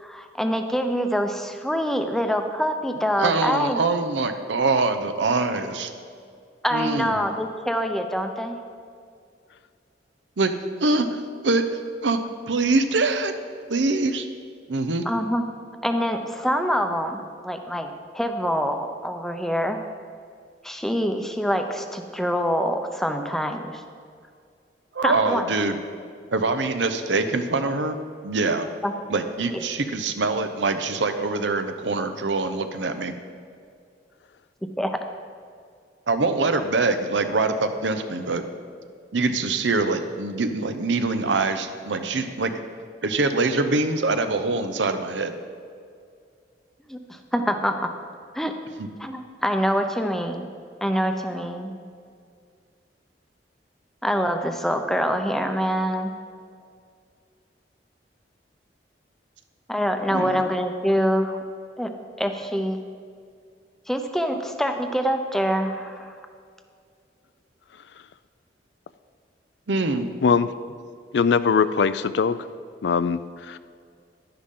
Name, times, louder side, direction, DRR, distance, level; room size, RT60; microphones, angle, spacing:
voice 1, 0.0-3.8 6.6-8.6 15.1-15.4 15.8-19.8 20.6-23.8 25.0-25.4 28.8-28.9 29.5-29.6 34.8-35.0 46.9-47.9 48.3-48.5 49.0-50.5 50.8-51.7 54.0-56.1 59.7-61.4 61.8-61.9 62.2-62.8 63.9-66.1, equal, ahead, 5 dB, 0.6 m, -25 dB
voice 2, 3.2-5.9 6.7-7.2 10.4-10.5 10.8-11.6 12.0-12.2 12.5-13.3 13.7-14.3 14.7-15.0 24.9-25.8 26.3-28.0 28.2-28.7 29.1-33.1 36.1-38.4 39.1-42.5 43.0-45.3 60.1-60.4 69.7-70.1, right 3 dB, 85° right, 8 dB, 0.8 m, -24 dB
voice 3, 70.2-70.5 71.1-72.5 72.8-73.6, left 5 dB, 70° left, 13 dB, 0.4 m, -21 dB
11.5 x 10.5 x 3.8 m, 2.2 s
head